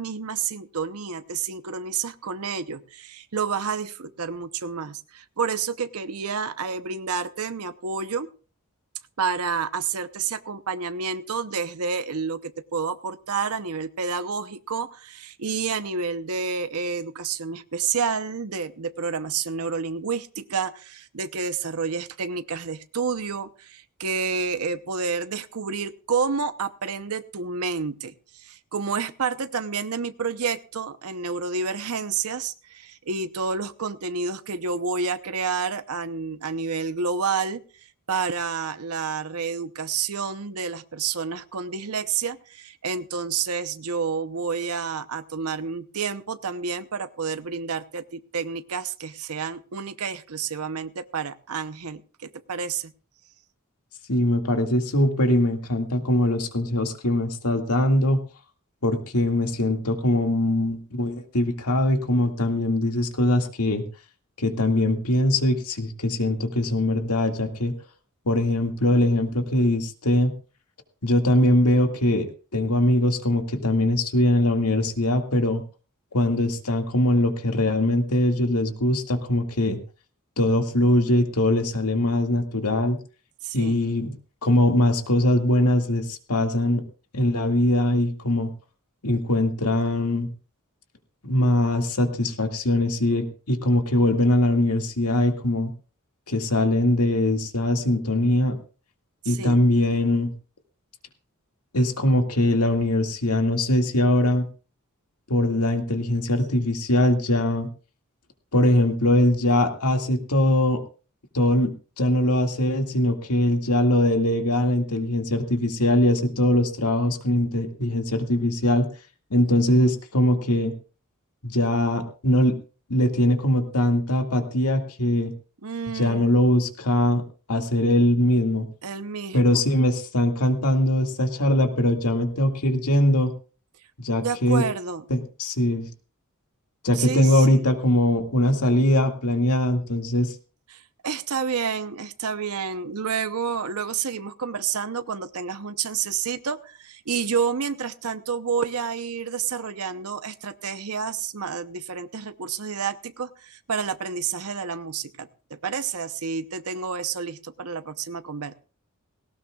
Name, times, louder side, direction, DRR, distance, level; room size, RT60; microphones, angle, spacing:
voice 1, 0.0-8.3 9.2-52.9 83.4-83.8 99.2-99.6 125.6-126.2 128.8-129.6 134.2-135.0 136.9-137.6 140.7-158.5, right 5 dB, 75° right, 11 dB, 0.8 m, -29 dB
voice 2, 54.1-58.2 58.8-63.8 64.4-67.7 68.3-70.3 71.0-75.6 76.1-79.8 80.4-83.0 83.5-84.1 84.4-86.8 87.1-88.5 89.0-90.3 91.2-95.7 96.3-98.6 99.3-100.3 101.7-104.5 105.3-107.7 108.5-110.8 111.3-118.9 119.3-120.7 121.4-122.5 122.9-125.3 125.9-127.2 127.5-128.7 129.3-133.3 134.0-134.6 135.1-135.9 136.8-140.3, left 1 dB, 90° left, 4 dB, 2.1 m, -22 dB
18.5 x 17.5 x 2.4 m, 0.37 s
head